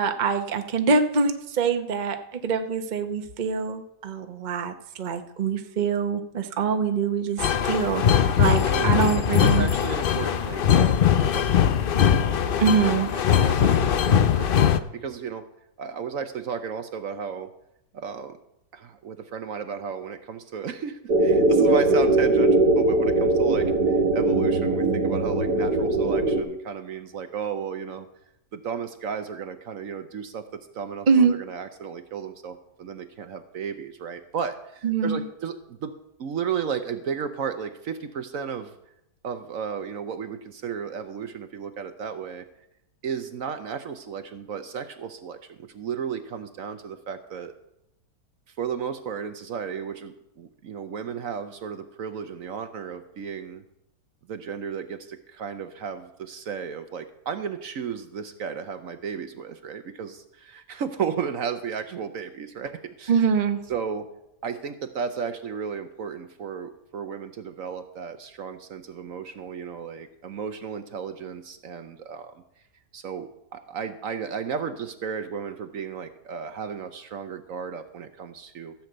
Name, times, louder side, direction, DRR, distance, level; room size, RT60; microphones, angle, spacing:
voice 1, 0.0-9.7 12.6-13.1 31.1-31.4 34.8-35.2 63.1-63.6, right 5 dB, 35° right, 7 dB, 0.8 m, -24 dB
sound 1, 7.4-14.8, left 8 dB, 75° left, 0.5 m, -21 dB
voice 2, 8.7-12.6 13.0-14.5 14.9-15.5 15.8-17.5 17.9-18.4 18.7-28.1 28.5-35.9 36.2-38.7 39.2-42.5 43.0-47.5 48.6-53.6 54.3-63.2 63.7-64.1 64.4-72.3 72.9-78.7, right 6 dB, 60° right, 9 dB, 1.1 m, -34 dB
sound 2, 21.1-26.4, right 2 dB, 75° right, 2.0 m, -20 dB
14.5 x 5.9 x 7.9 m, 0.81 s
omnidirectional pair, 1.7 m